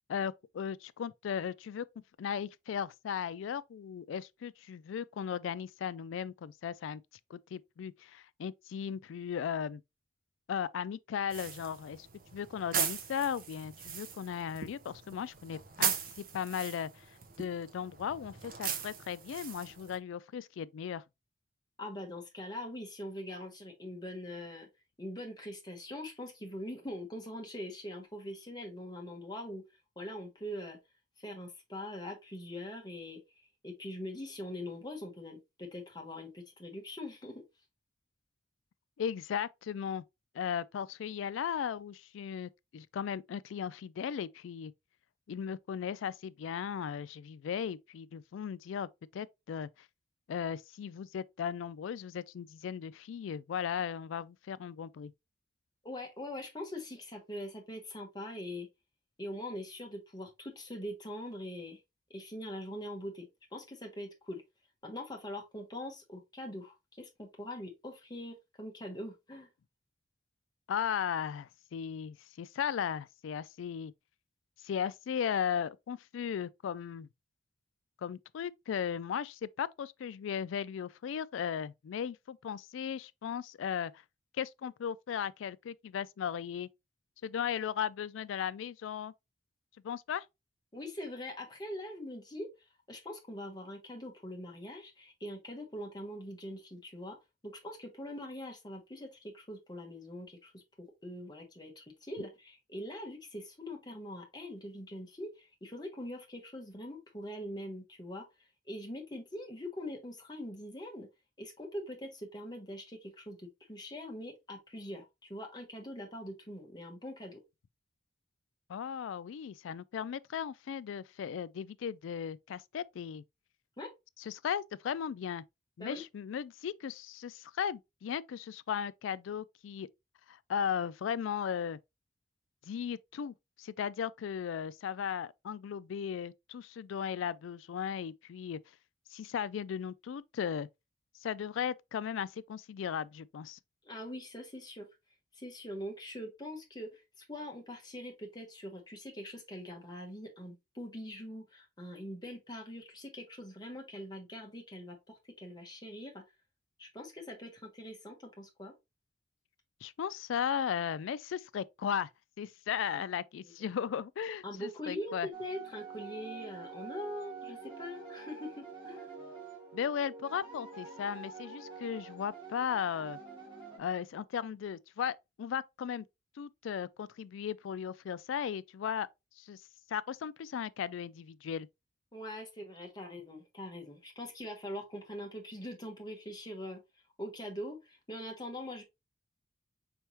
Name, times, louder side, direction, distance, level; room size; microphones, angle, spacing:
voice 1, 0.1-1.9 2.2-7.0 7.3-9.8 10.5-12.1 12.3-16.9 17.4-21.0 39.0-40.0 40.3-44.7 45.3-49.7 50.3-55.1 70.7-73.9 74.6-77.1 78.0-83.9 84.4-86.7 87.2-89.1 89.8-90.2 118.7-123.2 124.3-125.4 125.8-129.9 130.3-131.8 132.7-138.6 139.1-140.7 141.2-143.6 159.8-162.1 162.4-165.3 169.7-173.2 173.8-176.0 176.4-179.1 179.4-179.6 179.9-181.7, left 8 dB, 85° left, 0.3 m, -36 dB
sound 1, 11.3-20.0, right 8 dB, 45° right, 0.7 m, -39 dB
voice 2, 21.8-24.7 25.0-29.6 30.0-30.8 31.2-37.4 55.8-58.7 59.2-61.8 62.1-64.4 64.8-69.5 90.7-92.5 92.9-97.2 97.4-108.2 108.7-111.1 111.4-117.4 123.8-123.9 125.8-126.0 143.8-144.9 145.4-156.2 156.8-158.7 163.4-163.5 164.4-169.1 182.1-186.8 187.2-188.8, left 1 dB, 20° left, 1.2 m, -43 dB
sound 2, 165.3-173.8, right 4 dB, 25° right, 2.6 m, -47 dB
5.3 x 3.4 x 2.9 m
head